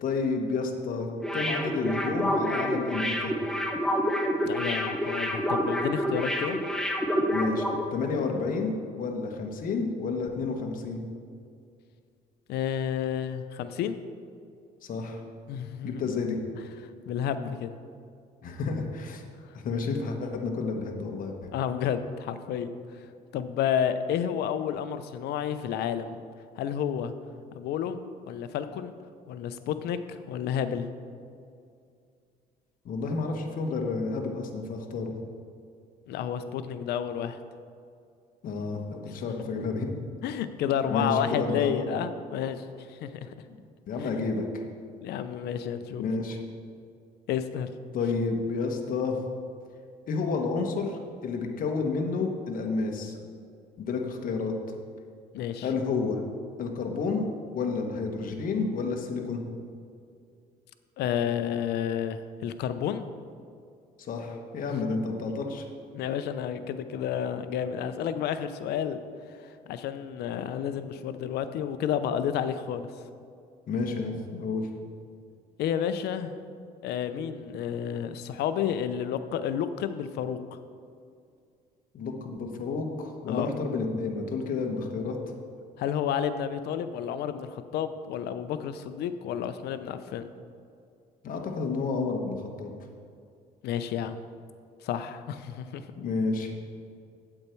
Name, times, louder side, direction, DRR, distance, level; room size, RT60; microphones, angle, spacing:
voice 1, 0.0-1.1 1.3-3.3 7.3-7.6 7.9-11.0 14.8-15.2 15.8-16.4 18.4-19.2 19.5-21.5 32.8-35.1 38.4-39.9 40.9-41.8 43.5-44.4 46.0-46.4 47.9-49.2 50.1-50.9 51.2-53.2 53.8-54.5 55.6-56.2 56.6-57.2 57.5-59.4 64.1-65.6 73.7-74.7 81.9-85.2 91.2-92.7 96.0-96.5, left 4 dB, 55° left, 3 dB, 1.3 m, -30 dB
sound 1, 1.2-7.9 8.1-8.3, equal, 5° left, 0.9 m, -28 dB
voice 2, 4.4-6.6 12.5-14.0 15.5-16.0 17.1-17.7 21.5-22.7 23.3-26.2 26.6-27.1 27.5-28.0 28.3-28.9 29.3-30.9 36.1-37.4 40.2-43.3 45.0-46.1 47.3-47.7 55.3-55.7 61.0-63.1 64.7-64.8 65.9-69.0 69.7-72.9 75.6-76.3 76.8-80.4 83.3-83.5 85.8-90.2 93.6-94.2 94.8-95.9, left 9 dB, 75° left, 11 dB, 0.6 m, -30 dB
8.6 x 8.2 x 4.6 m, 2.4 s
cardioid pair, 110°, 17 cm